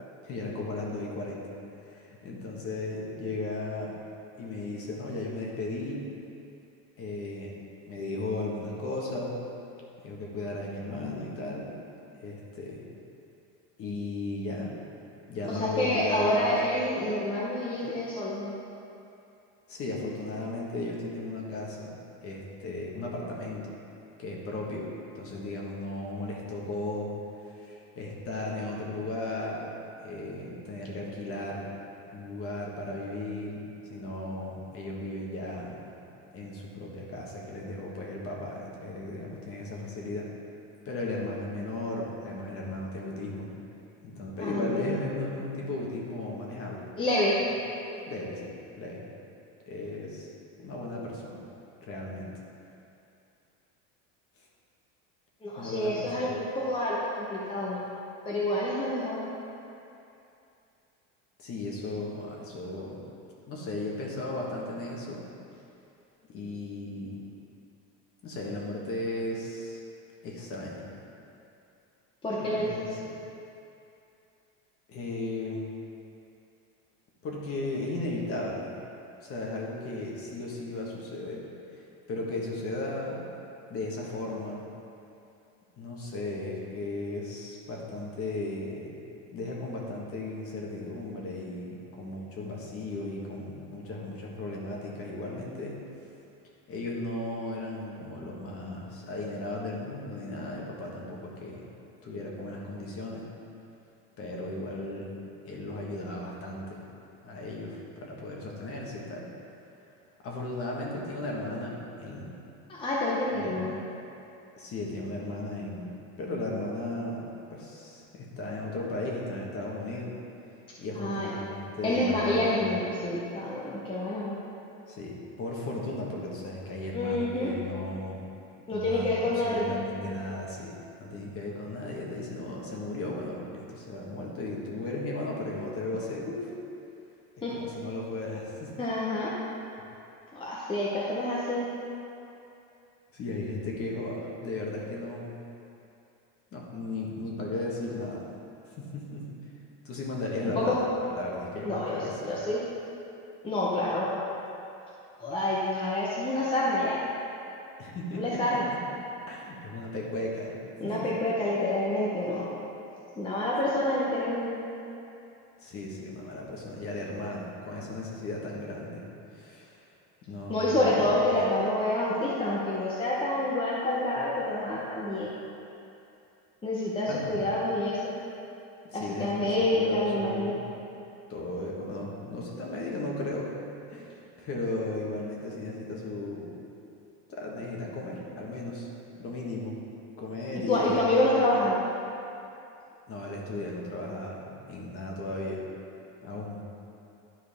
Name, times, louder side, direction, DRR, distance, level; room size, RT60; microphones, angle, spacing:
voice 1, 0.2-1.5 1.8-3.9 4.3-6.1 7.0-7.5 7.9-9.4 10.0-11.7 12.1-12.8 13.8-14.8 15.3-16.5 19.7-21.9 22.2-23.7 24.2-24.9 25.1-29.7 30.0-31.7 32.1-35.8 36.3-40.3 40.8-43.5 44.0-46.8 48.0-49.1 49.7-50.3 50.6-51.4 51.8-52.3 54.4-54.5 55.6-56.3 61.4-63.0 63.5-65.2 66.3-67.2 68.2-69.8 70.2-70.9 72.4-72.8 74.9-75.7 77.2-78.7 79.2-83.2 83.7-84.7 85.8-89.0 89.3-95.7 96.7-101.7 102.0-103.3 104.2-105.1 105.4-106.8 107.2-109.3 110.2-112.3 113.4-113.6 114.6-115.9 116.2-120.1 120.8-122.8 124.9-128.3 128.7-129.2 129.4-136.5 137.5-138.7 143.1-145.3 146.5-148.3 148.8-149.2 149.8-152.4 157.8-158.6 159.3-160.9 165.6-169.1 169.3-169.8 170.2-171.3 177.1-177.4 178.9-180.6 181.3-183.5 183.9-186.6 187.3-188.9 189.1-189.8 190.2-191.5 193.1-195.6 196.2-196.7, left 2 dB, 40° left, -2 dB, 1.5 m, -36 dB
voice 2, 15.4-18.5 44.4-45.0 47.0-47.4 55.4-57.8 58.2-59.2 72.2-72.9 112.7-113.8 120.9-121.3 121.8-124.4 126.9-127.5 128.7-129.7 137.4-137.5 138.8-139.3 140.3-141.7 150.5-150.8 151.6-152.6 153.4-154.1 155.2-157.0 158.2-158.7 160.8-162.5 163.2-164.5 170.5-175.3 176.6-178.1 178.9-180.6 190.7-191.8, left 1 dB, 15° left, -6 dB, 0.9 m, -28 dB
11.5 x 4.6 x 3.5 m, 2.7 s
supercardioid pair, 135°, 36 cm